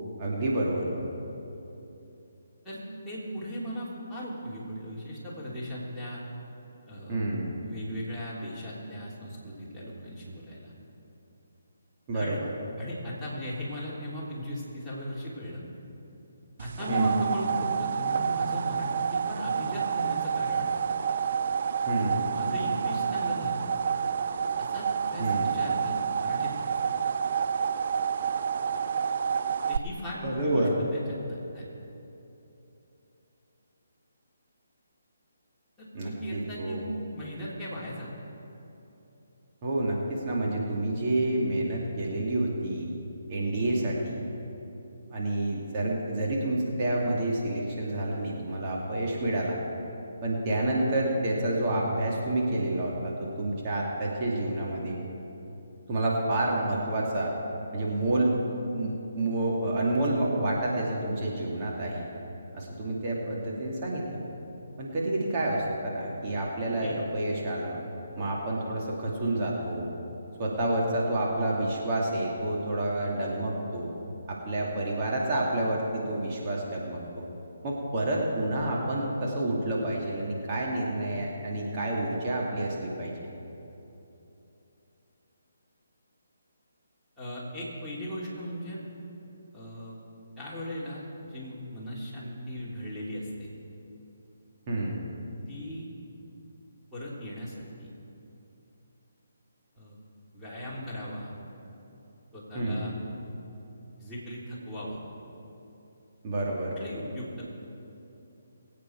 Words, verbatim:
अगदी बरोबर. तर ते पुढे मला फार उपयोगी पडलं. विशेषतः परदेशातल्या अ, हं. वेगवेगळ्या देशातल्या संस्कृतीतल्या लोकांशी बोलायला. आणि बरोबर. आणि आता म्हणजे हे मला तेव्हा पंचवीस तिसाव्या वर्षी कळलं. आता मी हं. मंगळूळमध्ये राहतो आणि माझं मराठी फार अभिजात होण्याचं कारण हं. माझं इंग्लिश चांगलं झालं. असाच अभ्यास हं. विचार मी मराठीत केला. तर ही फार मोठी गोष्ट बरोबर. त्याच्यातनं झाली. तर ती नक्कीच. हो. यंदाची मेहनत काही वाया जात नाही. हो, नक्कीच ना. म्हणजे तुम्ही जी मेहनत केलेली होती एन-डी-एसाठी आणि जर जरी तुमचं त्यामध्ये सिलेक्शन झालं नाही, तुम्हाला अपयश मिळालं. पण त्यानंतर त्याचा जो अभ्यास तुम्ही केलेला होता, तो तुमच्या आत्ताच्या जीवनामध्ये तुम्हाला फार महत्त्वाचा म्हणजे मोल मो अनमोल वाटा त्याचा तुमच्या जीवनात आहे, असं तुम्ही त्या पद्धतीने सांगितलं. पण कधी-कधी काय असतं बघा, की आपल्याला अपयश आलं, मग आपण थोडंसं खचून जातो. स्वतःवरचा जो आपला विश्वास आहे, तो थोडा डगमगतो. आपल्या परिवाराचा आपल्यावरती तो विश्वास डगमगतो. मग परत पुन्हा आपण कसं उठलं पाहिजे आणि काय निर्णय आणि काय ऊर्जा आपली असली पाहिजे? अ, एक पहिली गोष्ट म्हणजे अ, त्यावेळेला जी मनःशांती ढळलेली असते हं. ती परत येण्यासाठी अ, व्यायाम करावा, स्वतःला हं. फिजिकली थकवावं. बरोबर. कुठलंही उपयुक्त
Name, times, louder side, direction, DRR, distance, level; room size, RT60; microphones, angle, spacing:
voice 1, 0.2-0.9 7.1-7.5 12.1-12.5 16.9-17.2 21.9-22.3 25.2-25.5 30.2-30.7 35.9-36.8 39.6-42.9 43.3-44.2 45.1-49.6 50.2-55.0 55.9-57.3 57.7-58.4 58.7-62.1 62.5-64.0 64.8-67.8 68.2-69.9 70.4-73.9 74.3-77.2 77.6-83.1 94.7-95.0 102.5-102.9 106.2-106.8, right 1 dB, 30° right, -4 dB, 2.4 m, -29 dB
voice 2, 2.6-6.2 6.9-7.2 7.6-10.7 12.1-12.4 12.8-15.6 16.6-20.7 22.3-23.7 24.6-26.8 29.7-31.7 35.8-38.1 66.8-67.0 68.2-68.3 70.5-70.6 87.2-88.8 89.5-90.0 90.4-93.5 95.5-95.9 96.9-97.9 99.8-100.0 100.3-101.3 102.3-102.9 104.0-105.0 106.8-107.5, equal, 5° left, -10 dB, 3.4 m, -37 dB
sound 1, 16.6-29.8, right 7 dB, 50° right, 0.5 m, -29 dB
22.5 x 8.5 x 4.7 m, 2.9 s
figure-of-eight pair, 145°, 0 cm